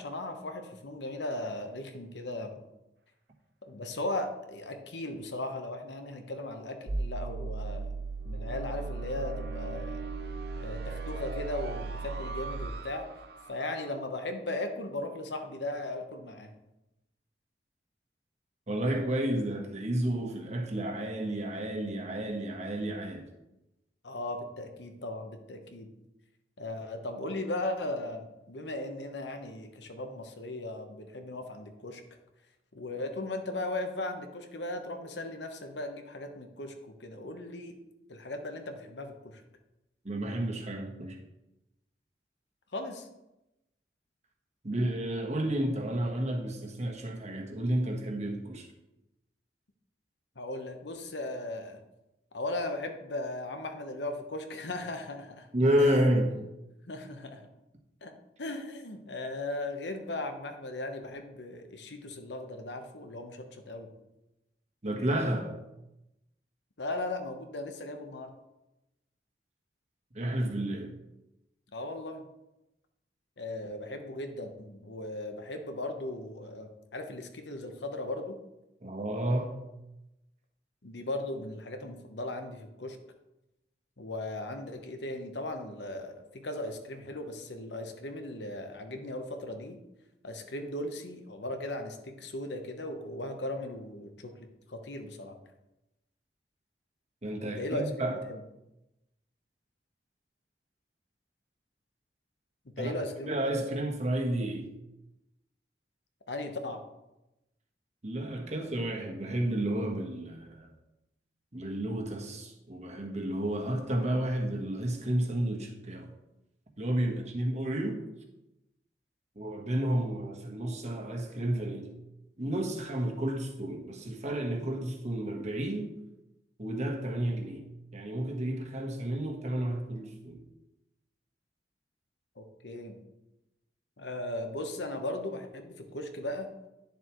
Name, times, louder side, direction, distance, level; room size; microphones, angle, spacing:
voice 1, 0.0-2.6 3.7-7.9 8.2-10.0 10.6-13.0 13.5-16.5 24.0-25.9 26.6-32.0 32.7-37.7 38.1-39.4 42.7-43.1 50.4-51.8 52.3-55.5 55.8-56.3 56.9-57.4 58.0-58.1 58.4-63.9 66.8-68.3 71.7-72.2 73.4-78.3 80.8-83.0 84.0-89.8 90.2-95.4 97.4-98.4 102.8-103.4 106.3-106.8 132.4-132.9 134.0-136.5, left 2 dB, 75° left, 1.0 m, -37 dB
sound 1, 6.9-13.8, right 3 dB, 65° right, 0.7 m, -37 dB
voice 2, 18.7-23.3 40.0-41.2 44.6-48.7 55.5-56.4 64.8-65.5 70.1-70.9 78.8-79.6 97.2-98.2 102.8-102.9 103.2-104.7 108.0-110.7 111.5-116.1 116.8-118.0 119.3-121.9 122.4-125.9 126.6-127.6 127.9-130.4, right 1 dB, 40° right, 1.3 m, -31 dB
10.0 x 7.0 x 3.1 m
head